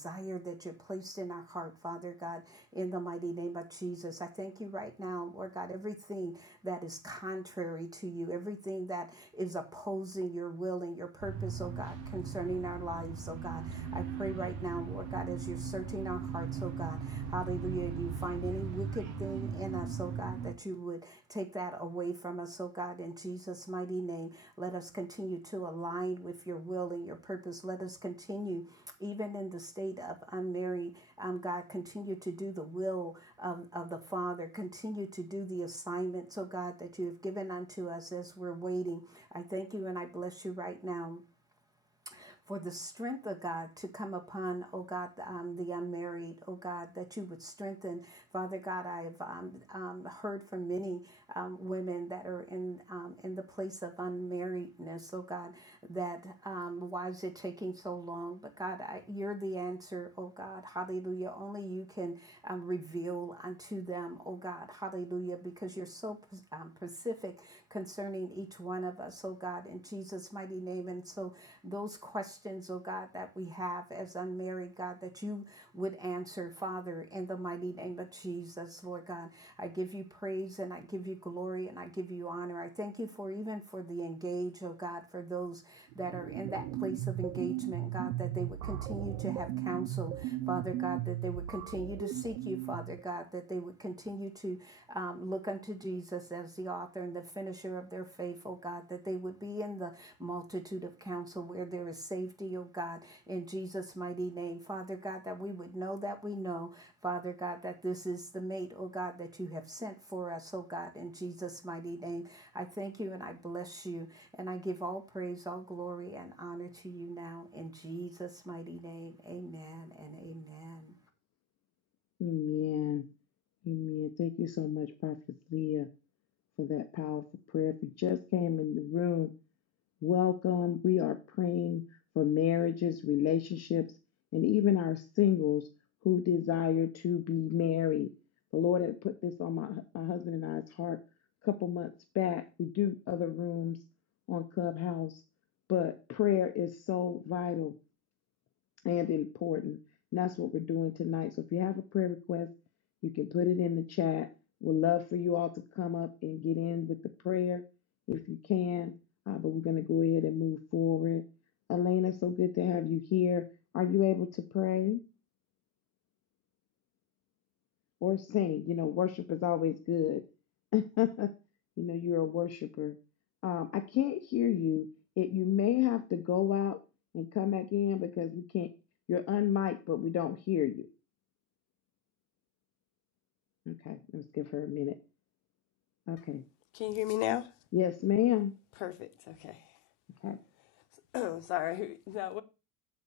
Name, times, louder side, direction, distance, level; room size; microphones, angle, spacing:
voice 1, 0.0-41.2 42.0-121.0, right 2 dB, 10° right, 1.6 m, -39 dB
sound 1, 11.2-20.5, right 6 dB, 65° right, 1.6 m, -38 dB
sound 2, 85.9-93.0, right 15 dB, 90° right, 0.7 m, -36 dB
voice 2, 122.2-123.1 123.6-125.2 125.5-125.9 126.6-129.3 130.0-131.8 132.2-133.9 134.3-135.7 136.0-138.1 138.5-141.0 141.4-143.8 144.3-145.2 145.7-147.7 148.8-149.8 150.1-152.5 153.0-154.3 154.6-157.0 157.2-157.6 158.1-158.9 159.3-161.2 161.7-163.5 163.7-165.0 168.0-170.2 170.7-171.3 171.8-173.0 173.4-174.9 175.2-176.8 177.1-178.7 179.1-180.9 183.7-185.0 186.1-186.4 187.7-188.5 190.2-190.4, left 10 dB, 40° left, 0.8 m, -30 dB
voice 3, 186.7-187.5 188.8-189.8 191.1-192.4, left 16 dB, 75° left, 0.9 m, -34 dB
7.9 x 4.2 x 6.8 m
supercardioid pair, 120°, 41 cm